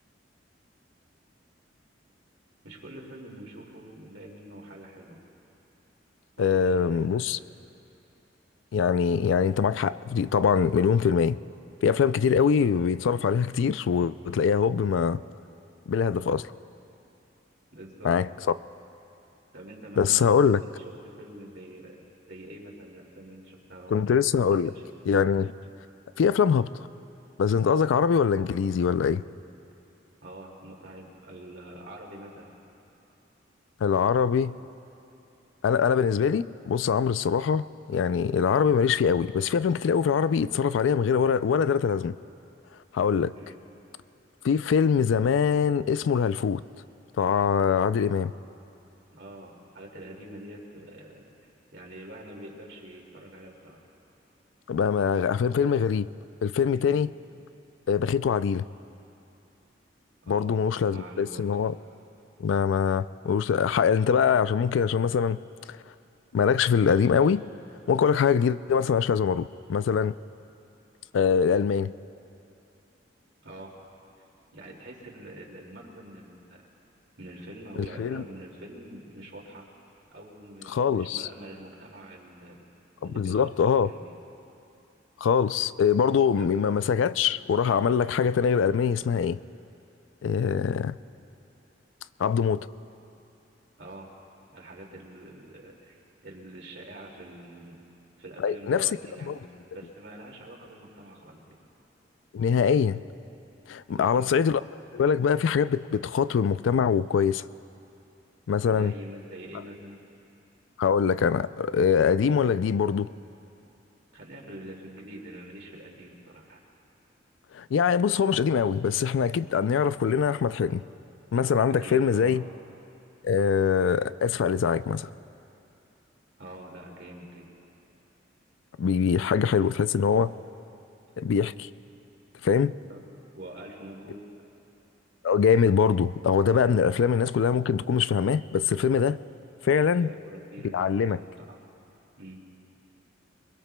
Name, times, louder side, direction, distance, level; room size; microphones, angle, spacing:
voice 1, 2.6-5.2 6.4-7.0 17.7-18.2 19.5-20.6 21.0-22.0 22.3-24.0 24.6-24.8 30.2-32.5 43.3-43.6 49.1-51.2 51.7-53.8 56.8-57.0 60.2-60.6 60.9-61.5 73.4-73.8 74.5-76.6 77.2-79.6 80.1-82.7 83.0-84.2 86.4-86.6 93.8-94.1 94.5-97.8 98.2-101.4 103.9-104.3 108.7-110.0 114.1-116.6 121.8-122.4 126.4-127.5 129.1-129.6 132.6-133.0 133.3-134.2 140.0-141.6 142.2-142.4, right 1 dB, 65° right, 2.3 m, -45 dB
voice 2, 6.4-7.4 8.7-11.4 11.8-15.2 15.9-16.5 18.0-18.3 20.0-20.6 23.9-24.7 25.1-25.5 26.2-26.9 27.4-29.2 33.8-34.6 35.6-42.2 42.9-43.3 44.4-46.6 47.2-48.3 54.7-56.1 56.4-57.1 57.9-58.6 60.3-61.7 62.4-65.4 66.3-67.4 67.9-70.1 71.1-71.9 77.8-78.2 80.7-81.3 83.0-83.9 85.2-89.4 90.2-91.0 92.2-92.7 98.4-98.9 99.3-99.4 102.3-103.0 103.7-104.6 104.9-107.4 108.5-108.9 110.8-113.1 117.5-120.8 121.3-122.4 123.2-125.1 128.8-130.3 131.2-131.7 132.4-132.7 135.2-139.2 139.6-140.1 140.7-141.2, left 6 dB, 85° left, 0.3 m, -23 dB
24.0 x 22.0 x 2.3 m
head